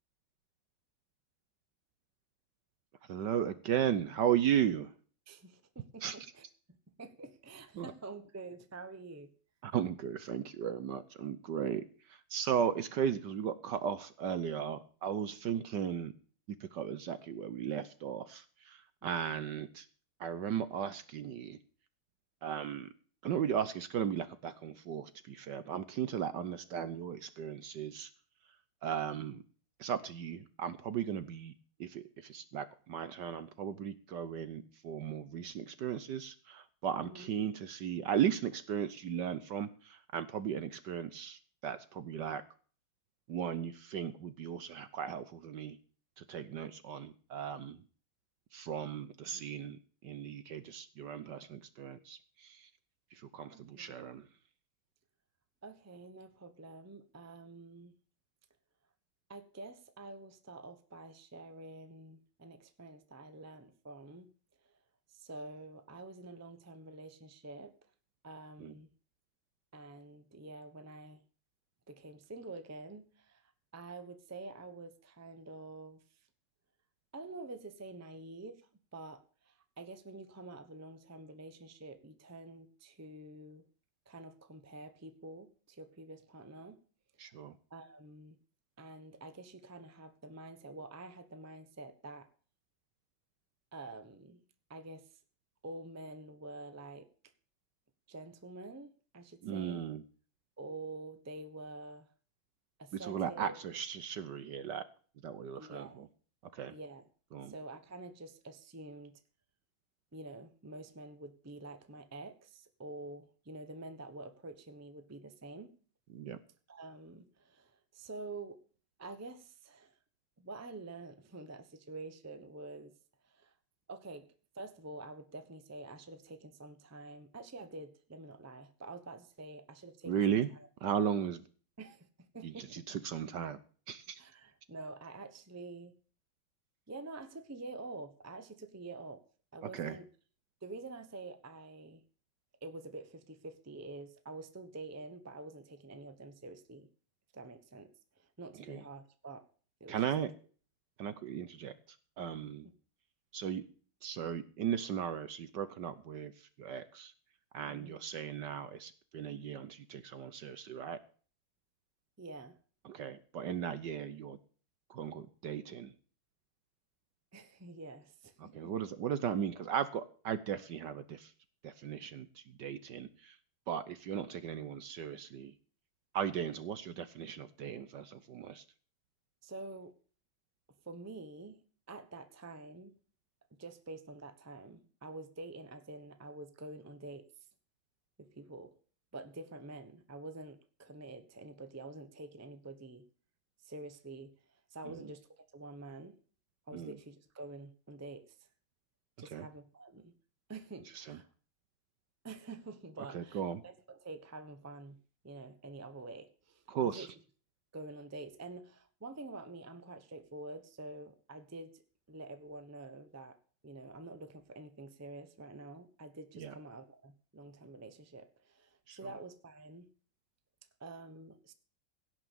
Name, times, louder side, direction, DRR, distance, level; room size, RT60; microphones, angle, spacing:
voice 1, 3.1-4.9 6.0-6.2 7.7-7.9 9.6-11.8 12.1-16.1 16.6-19.9 20.2-21.6 22.4-22.9 23.2-28.1 28.8-29.4 29.8-31.5 31.8-42.4 43.3-45.8 46.2-47.8 48.5-52.7 53.1-54.3 68.6-68.7 87.2-87.5 99.4-100.0 103.0-104.8 105.2-106.0 106.5-106.7 107.3-107.5 116.1-116.4 130.1-130.5 130.8-131.4 132.4-133.6 133.9-134.2 139.7-140.0 148.7-148.8 149.9-150.3 151.0-151.7 152.2-152.7 153.3-153.6 154.0-156.3 156.6-157.1 157.5-161.0 162.8-164.4 164.9-165.9 168.5-171.3 171.6-172.3 172.6-173.4 173.7-175.5 176.1-178.6 194.8-195.0 196.7-197.0 199.3-199.5 201.0-201.2 203.1-203.6 206.7-207.1 216.3-216.5 218.9-219.0, right 9 dB, 65° right, 14 dB, 1.3 m, -36 dB
voice 2, 5.3-9.3 37.0-37.3 49.3-49.5 53.5-54.1 55.6-58.0 59.3-64.3 64.6-64.8 65.1-67.7 68.2-68.9 69.7-71.2 71.9-76.0 77.1-83.6 84.1-86.8 87.7-88.4 88.8-92.3 93.7-94.4 94.7-95.1 95.6-97.1 98.1-99.8 100.6-102.1 102.8-103.6 105.5-106.0 106.7-107.1 107.4-109.1 110.1-115.7 116.7-118.6 119.0-119.9 120.4-122.9 123.2-123.5 123.9-124.3 124.5-130.7 131.8-132.8 134.2-136.0 136.9-139.2 139.5-140.1 140.6-142.0 142.6-146.9 147.3-149.4 149.8-150.0 157.7-158.0 162.2-162.6 167.3-168.7 179.4-179.9 180.8-181.6 181.9-182.9 183.6-187.2 188.2-188.7 189.1-193.0 193.6-196.2 196.7-198.5 199.2-200.1 200.5-201.3 202.2-205.0 205.2-207.1 207.7-211.8 212.1-213.4 213.6-219.9 220.8-221.5, right 2 dB, 15° right, 10 dB, 0.6 m, -48 dB
17.0 x 6.1 x 6.9 m, 0.41 s
omnidirectional pair, 2.4 m